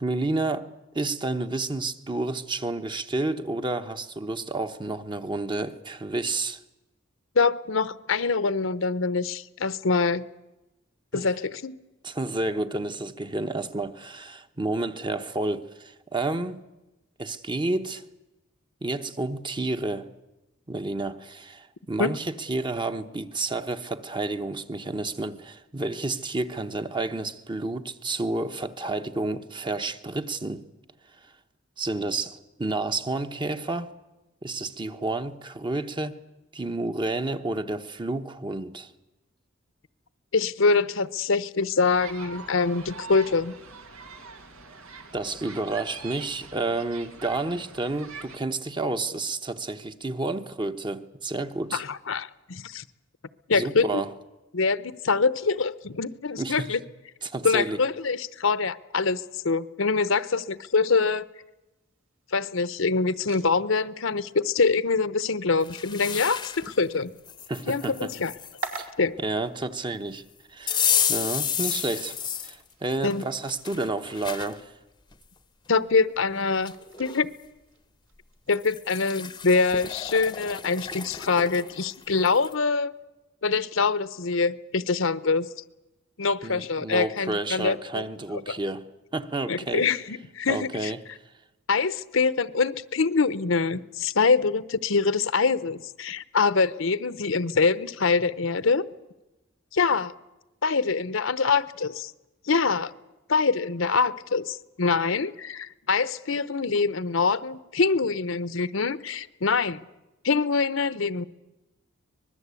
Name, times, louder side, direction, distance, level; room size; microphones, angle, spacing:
voice 1, 0.0-6.6 11.1-11.2 12.0-16.6 17.2-18.0 18.8-20.1 20.7-30.6 31.2-31.3 31.8-33.9 34.4-36.2 36.5-38.9 45.1-51.8 53.5-54.1 56.4-56.7 57.2-57.8 67.5-68.1 68.8-68.9 69.2-70.2 70.5-72.2 72.4-74.7 86.4-88.8 89.1-89.9 90.5-91.0, right 2 dB, 25° right, 1.0 m, -30 dB
voice 2, 7.3-10.3 11.1-11.8 22.0-22.1 40.3-43.5 51.7-52.8 53.5-54.0 54.5-56.8 57.4-61.2 62.3-67.1 67.7-68.3 69.0-69.1 73.0-73.2 75.7-76.7 77.0-77.3 78.5-82.9 83.4-85.5 86.2-88.0 88.5-88.6 89.5-90.9 91.7-98.8 99.7-100.1 100.6-102.1 102.4-102.9 103.3-109.8 110.2-111.2, left 4 dB, 65° left, 0.8 m, -24 dB
sound 1, 41.9-48.4, right 5 dB, 85° right, 2.3 m, -43 dB
sound 2, 59.9-78.8, right 5 dB, 70° right, 2.9 m, -48 dB
sound 3, 65.6-66.8 67.3-68.8 70.7-72.6 73.1-74.5 75.1-75.2 76.3-76.4 76.7-77.2 78.5-82.6, left 8 dB, 20° left, 0.8 m, -31 dB
24.5 x 20.5 x 8.3 m
head